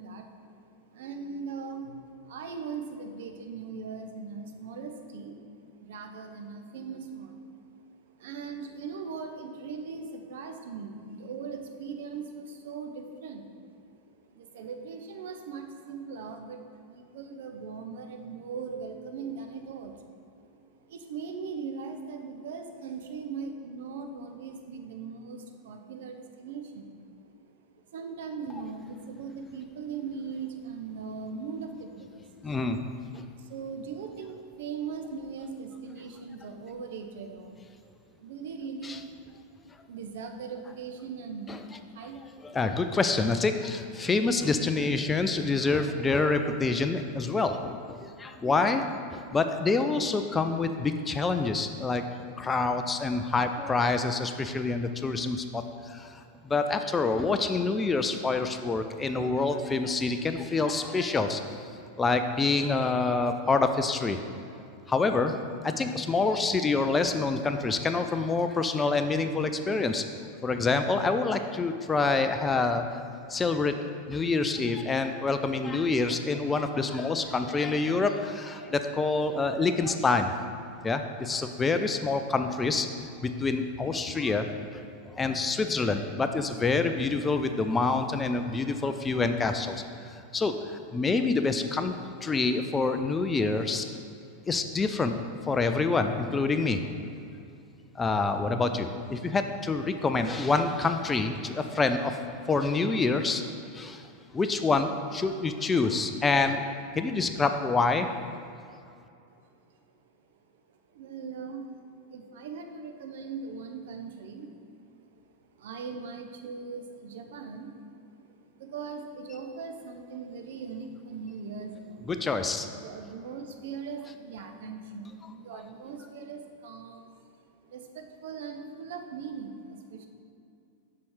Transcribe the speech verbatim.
that. And um, I once celebrated New Year's in a smaller city rather than a famous one. And you know what? It really surprised me. The whole experience was so different. The celebration was much simpler, but people were warmer and more welcoming than I thought. It made me realize that the best country might not always be the most popular destination. Sometimes, you know, it's about the people you meet and the mood of the place. Mhm. So, do you think famous New Year's destinations are overrated, or do they really deserve the reputation and hype? Ah, good question. I think famous destinations deserve their reputation as well. Why? But they also come with big challenges like crowds and high prices, especially in the tourism spot. But after all, watching New Year's fireworks in a world famous city can feel special, like being a part of history. However, I think smaller city or less known countries can offer more personal and meaningful experience. For example, I would like to try uh, celebrate New Year's Eve and welcoming New Year's in one of the smallest country in the Europe that called uh, Liechtenstein. Yeah, it's a very small countries between Austria and Switzerland, but it's very beautiful with the mountain and a beautiful view and castles. So maybe the best country for New Year's is different for everyone, including me. Uh, what about you? If you had to recommend one country to a friend of, for New Year's, which one should you choose? And can you describe why? Well, uh, if I had to recommend one country, I might choose Japan because it offers something very unique for New Year's. Good choice. The atmosphere is, yeah, thank you. The atmosphere is calm, respectful, and full of meaning, especially.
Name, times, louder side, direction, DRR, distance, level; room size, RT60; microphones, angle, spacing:
voice 1, 0.0-27.0 27.7-32.6 33.4-37.9 38.2-39.3 39.8-42.6 109.3-109.4 109.9-110.2 110.7-111.6 112.1-114.5 114.8-122.1 122.7-130.1, right 5 dB, 55° right, 5 dB, 0.6 m, -40 dB
voice 2, 32.4-32.8 33.1-33.2 38.8-39.0 41.5-41.6 42.4-48.8 49.1-52.0 52.4-61.4 62.0-64.2 64.9-65.3 65.6-70.0 70.4-73.0 73.3-73.8 74.0-80.3 80.8-82.9 83.2-84.5 84.7-84.8 85.0-91.9 92.2-93.9 94.5-96.8 98.0-102.2 102.5-103.4 103.7-104.1 104.3-108.1 122.1-122.7, left 3 dB, 15° left, 7 dB, 0.3 m, -27 dB
6.8 x 6.0 x 3.2 m, 2.6 s
figure-of-eight pair, 90°, 0 cm